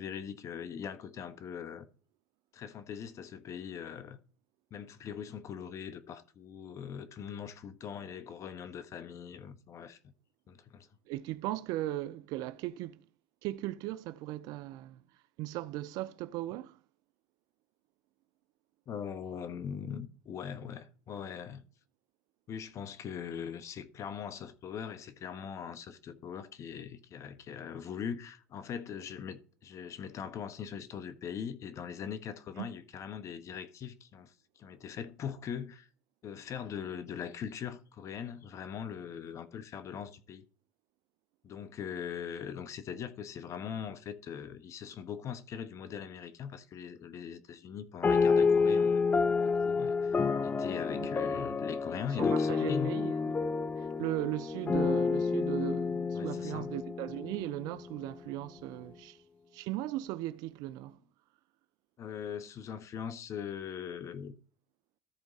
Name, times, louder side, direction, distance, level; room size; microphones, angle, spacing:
voice 1, 0.0-1.8 2.5-4.2 4.7-10.1 10.5-10.9 18.9-21.6 22.5-35.9 36.2-40.4 41.4-49.0 49.4-53.0 56.1-56.7 62.0-64.4, left 7 dB, 45° left, 1.2 m, -41 dB
voice 2, 11.1-13.0 13.4-15.0 15.4-16.8 32.6-32.7 50.9-51.1 51.3-51.4 52.2-53.1 53.8-59.2 59.5-61.0, right 15 dB, 65° right, 0.6 m, -37 dB
sound 1, 48.0-57.8, left 5 dB, 25° left, 0.8 m, -29 dB
13.5 x 4.6 x 4.2 m
hypercardioid pair, 80°, 7 cm